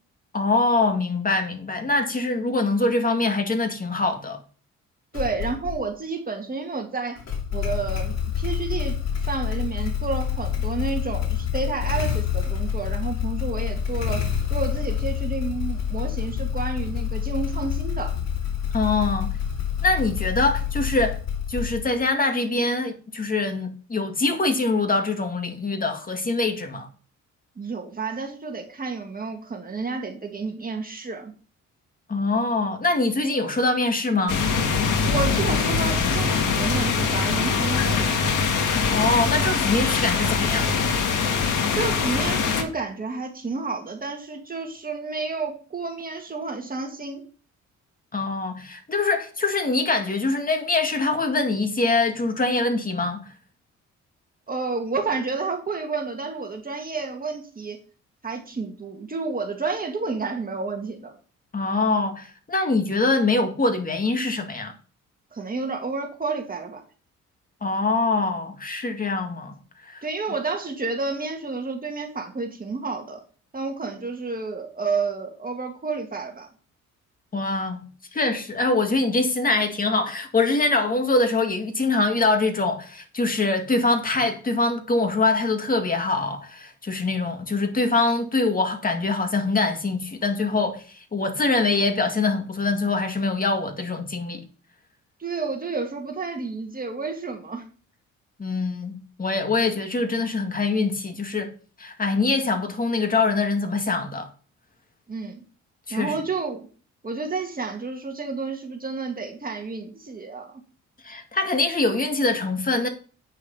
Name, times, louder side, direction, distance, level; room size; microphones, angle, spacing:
voice 1, 0.3-4.4 18.7-19.3 19.8-21.2 21.5-26.9 32.1-34.4 38.9-40.7 48.1-53.2 61.5-64.7 67.6-69.6 69.8-70.0 77.3-77.8 78.1-94.4 98.4-101.5 101.8-104.3 105.9-106.2 111.0-112.9, left 3 dB, 30° left, 2.0 m, -24 dB
Motorcycle / Engine starting, 5.1-5.8 7.2-22.1, left 8 dB, 60° left, 2.7 m, -27 dB
voice 2, 5.1-7.2 7.5-9.0 9.2-14.3 14.5-18.1 27.6-31.3 35.0-38.4 41.7-47.2 54.5-57.8 58.2-61.1 65.3-66.8 70.0-73.2 73.5-76.5 95.2-97.6 105.1-105.4 105.9-106.7 107.0-110.6, right 4 dB, 30° right, 1.8 m, -30 dB
sound 1, 34.3-42.6, left 5 dB, 80° left, 1.9 m, -23 dB
8.8 x 6.4 x 5.5 m
cardioid pair, 90°, 30 cm